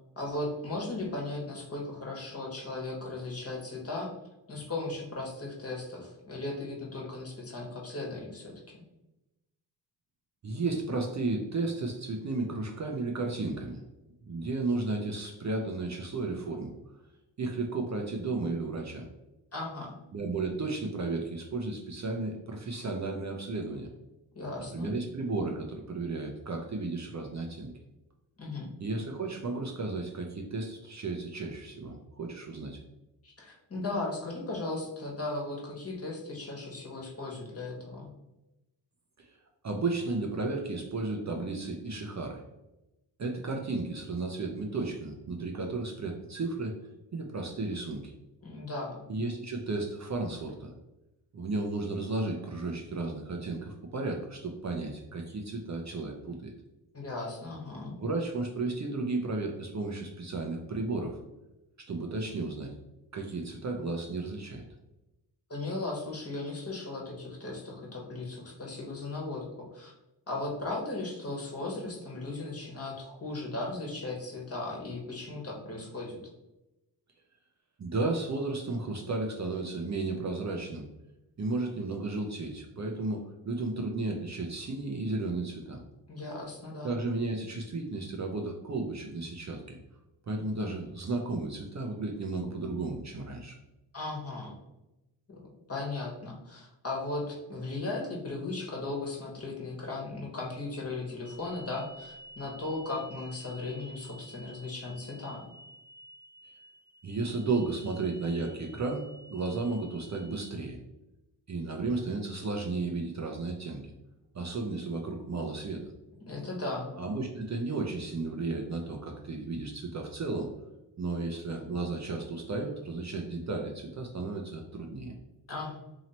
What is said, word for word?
А вот можно ли понять, насколько хорошо человек различает цвета, ну, с помощью простых тестов? Или это видно только на специальных обследованиях все-таки? Есть простые тесты с цветными кружками или картинками, где нужно найти спрятанное число или форму. Их легко пройти дома или у врача. Ага, Для более точной проверки используют специальные профессиональные обследования. Например, ясно. есть приборы, которые проверяют, как ты видишь разные оттенки. Мгм. И если хочешь, могу рассказать, какие тесты встречаются чаще всего. Хочешь узнать? Да, расскажи, пожалуйста, да, вот какие тесты чаще всего используют для этого? Обычно для проверки используют таблицы Ишихары. Это картинки с разноцветными точками, внутри которых спрятаны цифры или простые рисунки. М, Да, Есть еще тест Фарнсворта. В нем нужно разложить кружочки разных оттенков по порядку, чтобы понять, какие цвета человек путает. ясно, ага. Врач может провести и другие проверки с помощью специальных приборов, чтобы точнее узнать, какие цвета глаз не различает. Поняла, слушай, я не слышала о таких тестах и таблицах, спасибо за наводку. А вот правда ли, что с возрастом люди начинают хуже, да, различать цвета, и почему так происходит? Да, с возрастом хрусталик становится менее прозрачным и может немного желтеть, поэтому людям труднее отличать синие и зеленые цвета. Ясно, да. Также меняется чувствительность и работа колбочек на сетчатке, поэтому даже знакомые цвета выглядят немного по-другому, чем раньше. Ага, э, понятно. А вот влияет ли привычка долго смотреть на экран, ну, компьютера или телефона, да, на то, как мы со временем, собственно, различаем цвета? И если долго смотреть на яркий экран, глаза могут устать быстрее, и на время становится сложнее видеть разные оттенки, особенно если вокруг мало света. Это да. А обычно это не очень сильно влияет на то, как ты видишь цвета в целом, но если глаза часто устают, различать детали и цвета становится труднее. Ага.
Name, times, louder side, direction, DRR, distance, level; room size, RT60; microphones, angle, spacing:
voice 1, 0.1-4.1 4.5-8.8 19.5-19.9 24.3-24.9 28.4-28.7 33.2-38.1 48.4-49.0 56.9-58.0 65.5-69.9 70.3-76.2 86.1-87.0 93.9-94.5 95.3-95.4 95.7-105.4 116.2-116.9 125.5-125.8, left 2 dB, 30° left, -2 dB, 1.3 m, -37 dB
voice 2, 10.4-13.8 14.2-16.7 17.4-19.0 20.1-23.9 24.7-27.7 28.8-32.8 39.2-39.3 39.6-42.4 43.2-46.8 47.1-48.1 49.1-50.7 51.3-56.5 58.0-61.2 61.9-62.7 63.1-64.6 77.8-80.8 81.4-85.8 86.8-89.8 90.2-93.6 107.0-110.8 111.5-113.9 114.3-115.9 117.0-120.5 121.0-125.1, right 3 dB, 40° right, 2 dB, 0.6 m, -33 dB
sound 1, 101.2-110.5, right 1 dB, 60° right, 1.0 m, -52 dB
2.9 x 2.7 x 4.2 m, 0.95 s
cardioid pair, 60°, 46 cm